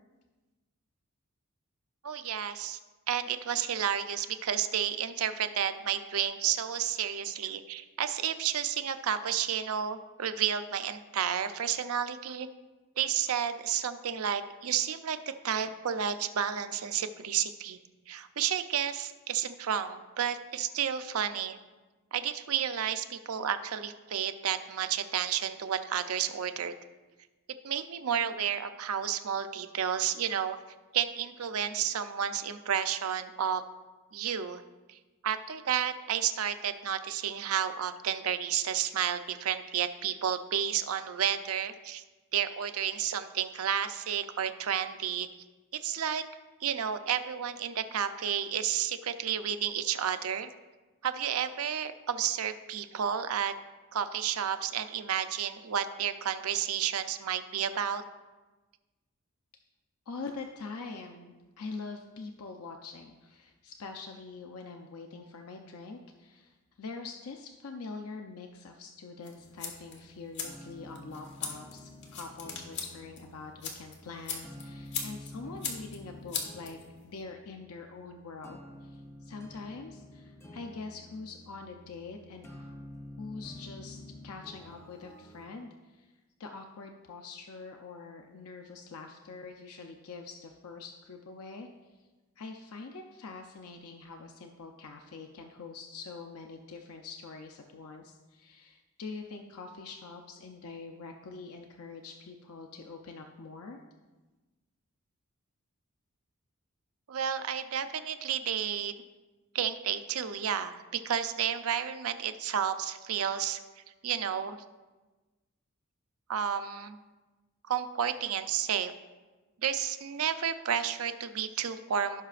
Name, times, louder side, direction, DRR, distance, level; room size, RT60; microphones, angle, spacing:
voice 1, 2.0-2.8 3.1-12.5 13.0-17.8 18.1-21.6 22.1-26.7 27.6-30.6 30.9-33.6 34.1-34.6 34.9-35.0 35.2-42.0 42.3-45.3 45.7-46.2 46.6-50.5 51.0-53.5 53.9-58.0 107.1-108.9 109.5-113.6 114.0-114.6 116.3-117.0 117.7-118.9 119.6-122.2, right 8 dB, 85° right, 10 dB, 0.5 m, -31 dB
voice 2, 60.1-82.7 83.2-84.0 84.2-86.1 86.4-92.1 92.4-103.8, left 4 dB, 90° left, 3 dB, 0.6 m, -44 dB
sound 1, 69.2-77.2, left 5 dB, 55° left, 1.4 m, -41 dB
sound 2, 69.4-85.5, left 1 dB, 10° left, 0.9 m, -49 dB
16.5 x 5.7 x 2.5 m, 1.2 s
head